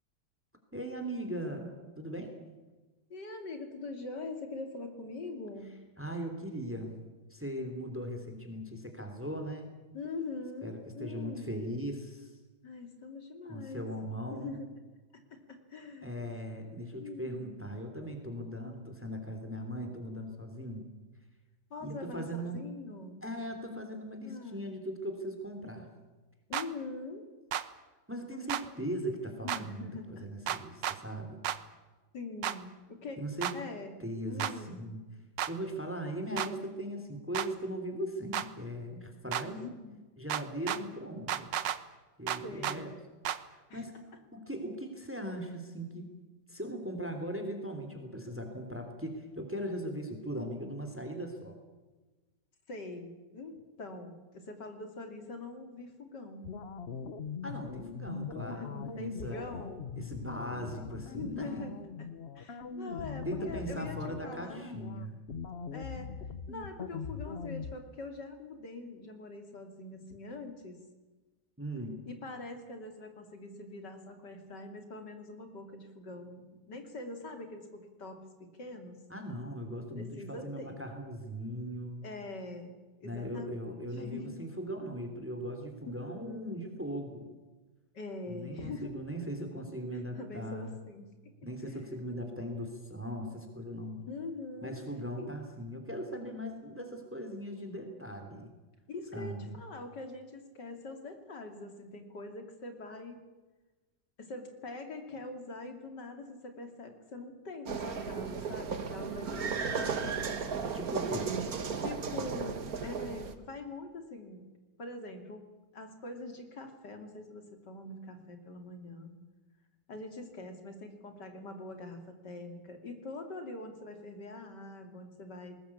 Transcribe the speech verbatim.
Ei, amiga, tudo bem? E aí, amiga, tudo jóia? Você queria falar comigo? Ah, eu queria. Você mudou recentemente, você casou, né? Espero Uhum, que esteja muito uhum. feliz Ai, estamos com seu demais. homão. É, deixa eu te perguntar, eu também estou mudando, estou saindo da casa da minha mãe, estou mudando sozinho. Ó, E você eu vai estou morar fazendo, sozinho? é, eu tô fazendo uma listinha Ah, de tudo que eu preciso comprar. uhum. Mas eu tenho certeza que está faltando muita coisa nessa lista, sabe? Sim. O Tenho que é? certeza, Hum. sim. Eu vou te falar, aí minha lista tem assim, coisas que eu não vivo sem, que é airfryer, geladeira e micro-ondas. E de Sei. resto. Mas o que, o que que você acha assim que se eu não comprar agora, eventualmente eu vou precisar comprar, porque eu quero resolver isso tudo, amiga, numa saída só. Sei. Então, você falou da sua lista, eu não vi fogão. Ah, não, tem fogão, claro, né? Tem Essa, fogão? esse básico assim, tem. Não, é, Tenta porque eu pensar ia te fora da falar. caixinha. É, não, é porque o fogão, assim, eu ia te falar, porque eu já mudei, já morei sozinha assim antes. E Hum. parece que às vezes você vai conseguir se virar só com air fryer, mas pelo menos uma boca de fogão. Nem que seja, sabe, aqueles cooktops pequenos? Ah, não, eu gosto muito de fazer Precisa meu ter. macarrãozinho, É, né? Eu, eu, eu não vivo sem exatamente. fogão, não. Eu, eu gosto de fogão de Uhum. fogo. Eu nem É, consigo, nem sei se eu consigo me também sou adaptar. assim. Nem sei se eu consigo me adaptar à indução, essas coisas não. Mas Uhum. fogão tá assim. Eu quero saber mais dessas coisinhas de detalhe, Isso que eu ia te sabe? falar, o que a gente esquece é os detalhes, assim, tem coisa que você vai, você pega e quer usar e do nada assim, você percebe que você não tem na sua casa, sabe? Que é algo assim. Tipo o quê? Tipo, é, vai muito assim, por exemplo, as coisas de café, não sei se você toma muito café pela manhã. A gente esquece, mas tem que comprar uma boa garrafa térmica. E todo ali onde você vai ferver a água, onde você vai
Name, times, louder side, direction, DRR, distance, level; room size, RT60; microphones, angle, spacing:
voice 1, 0.7-2.3 6.0-7.0 7.3-9.7 10.6-12.3 13.5-14.6 16.0-20.9 21.8-22.7 23.2-25.9 28.1-31.4 33.2-33.6 34.0-35.0 35.5-39.7 40.2-41.5 42.2-42.9 43.4-44.0 44.3-46.1 46.5-51.6 57.4-59.4 60.0-61.7 63.2-65.2 71.6-72.0 79.1-82.0 83.0-87.3 88.3-90.7 91.4-94.0 94.6-98.5 99.1-99.6 110.7-111.4, equal, 5° right, 5 dB, 3.1 m, -39 dB
voice 2, 3.1-5.8 9.9-11.6 12.6-13.9 14.3-14.7 15.1-16.1 16.7-17.6 21.7-23.2 24.2-24.8 26.5-27.2 29.4-30.3 32.1-33.2 33.5-34.8 39.4-40.1 42.4-43.0 43.7-43.8 52.7-56.6 58.5-58.7 59.0-59.8 61.1-62.1 62.4-64.0 64.2-64.8 65.7-66.1 66.5-70.8 72.1-78.9 79.9-80.8 82.0-84.5 86.0-86.6 87.9-88.9 89.9-91.1 91.6-92.0 94.0-94.7 95.2-95.3 98.9-103.2 104.2-110.7 111.7-112.6 112.8-114.5 114.8-115.4 115.7-119.2 119.9-125.6, left 3 dB, 75° left, 6 dB, 3.5 m, -43 dB
sound 1, 26.5-26.7 27.5-27.7 28.5-28.6 29.5-29.6 30.5-31.0 31.4-31.6 32.4-32.6 33.4-33.6 34.4-34.5 35.4-35.5 36.4-36.5 37.3-37.5 38.3-38.5 39.3-39.5 40.3-40.8 41.3-41.8 42.3-42.8 43.2-43.4, right 11 dB, 85° right, 1.6 m, -32 dB
sound 2, 56.4-67.7, left 5 dB, 40° left, 1.1 m, -41 dB
sound 3, 107.7-113.3, right 5 dB, 55° right, 2.0 m, -35 dB
20.5 x 19.5 x 8.6 m, 1.2 s
omnidirectional pair, 1.9 m